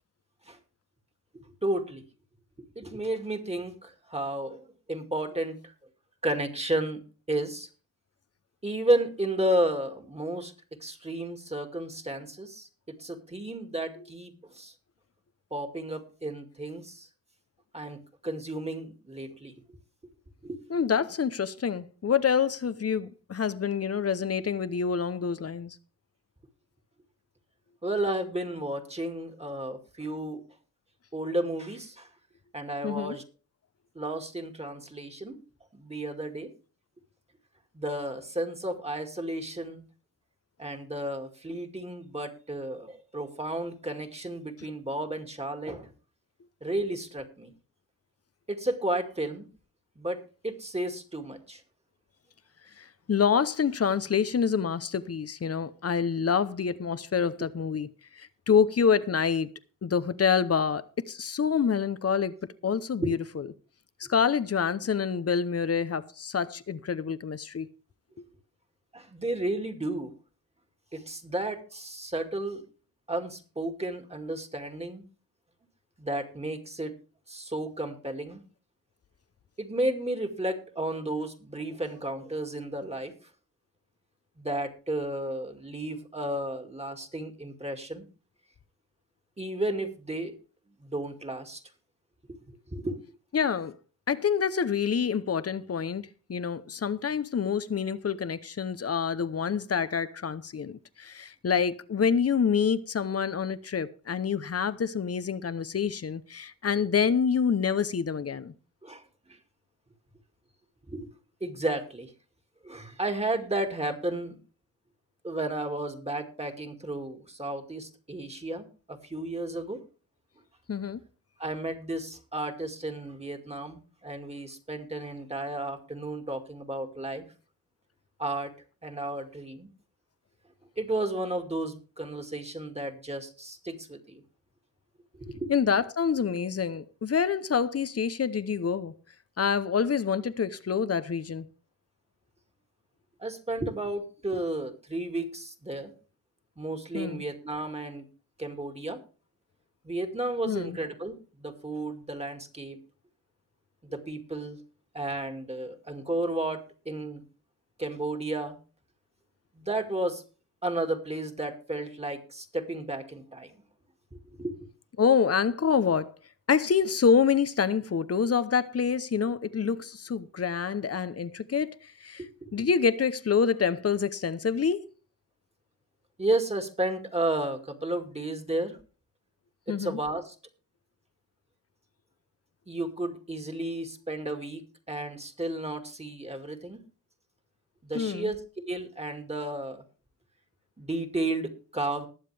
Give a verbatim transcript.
Totally. It made me think how important connection is, even in the most extreme circumstances. It's a theme that keeps popping up in things I'm consuming lately. Hmm, that's interesting. What else have you has been, you know, resonating with you along those lines? Well, I've been watching a few older movies and I watched Mm-hmm. Lost in Translation the other day. The sense of isolation and the fleeting but uh, profound connection between Bob and Charlotte really struck me. It's a quiet film, but it says too much. Lost in Translation is a masterpiece, you know. I love the atmosphere of that movie. Tokyo at night, the hotel bar. It's so melancholic but also beautiful. Scarlett Johansson and Bill Murray have such incredible chemistry. They really do. It's that subtle, unspoken understanding that makes it so compelling. It made me reflect on those brief encounters in the life that uh, leave a lasting impression, even if they don't last. Yeah, I think that's a really important point. You know, sometimes the most meaningful connections are the ones that are transient. Like when you meet someone on a trip and you have this amazing conversation, and then you never see them again. Exactly. I had that happen when I was backpacking through Southeast Asia a few years ago. Hmm. I met this artist in Vietnam and we spent an entire afternoon talking about life, art, and our dream. It was one of those conversations that just sticks with you. And that sounds amazing. Where in Southeast Asia did you go? I've always wanted to explore that region. I spent about uh, three weeks there, mostly in Hmm. Vietnam and Cambodia. Vietnam was Hmm. incredible, the food, the landscape, the people, and uh, Angkor Wat in Cambodia. That was another place that felt like stepping back in time. Oh, Angkor Wat. I've seen so many stunning photos of that place. You know, it looks so grand and intricate. Did you get to explore the temples extensively? Yes, I spent a couple of days there. It's a Mm-hmm. vast, you could easily spend a week and still not see everything. The sheer Hmm. scale and the detailed carved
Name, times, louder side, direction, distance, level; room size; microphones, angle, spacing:
voice 1, 1.3-2.0 2.6-5.7 6.2-7.0 7.3-7.7 8.6-10.5 10.8-14.7 15.5-17.1 17.7-19.8 20.4-20.6 27.8-30.4 31.1-32.1 32.5-33.2 34.0-35.4 35.7-36.5 37.7-39.8 40.6-45.9 46.6-47.5 48.5-49.5 50.0-51.6 63.0-63.2 68.9-70.1 70.9-72.6 73.1-75.0 76.0-76.9 77.3-78.4 79.6-83.3 84.4-88.0 89.4-90.4 90.8-91.6 92.3-92.4 92.7-93.0 108.8-109.0 109.3-109.4 110.9-111.1 111.4-112.1 112.6-114.4 115.2-119.8 121.4-127.2 128.2-128.5 128.8-129.7 130.8-134.2 135.1-135.5 143.2-145.9 146.6-148.1 148.4-149.0 149.8-152.8 153.8-154.6 154.9-156.6 156.9-157.2 157.8-158.6 159.5-160.2 160.6-163.5 164.1-164.7 172.2-172.6 176.2-178.8 179.7-180.4 182.7-186.8 187.8-188.4 188.7-189.8 190.8-192.1, right 1 dB, 20° right, 2.2 m, -33 dB
voice 2, 20.7-25.8 32.8-33.2 52.8-57.9 58.2-59.5 59.8-62.3 62.6-63.5 64.1-67.7 93.3-93.7 94.1-108.5 120.7-121.0 135.5-138.9 139.4-141.5 146.9-147.2 150.4-150.8 165.0-166.2 166.5-171.7 172.0-172.2 172.5-174.8 179.7-180.0 187.9-188.3, left 6 dB, 45° left, 0.8 m, -27 dB
20.0 x 7.4 x 3.4 m
cardioid pair, 85°, 35 cm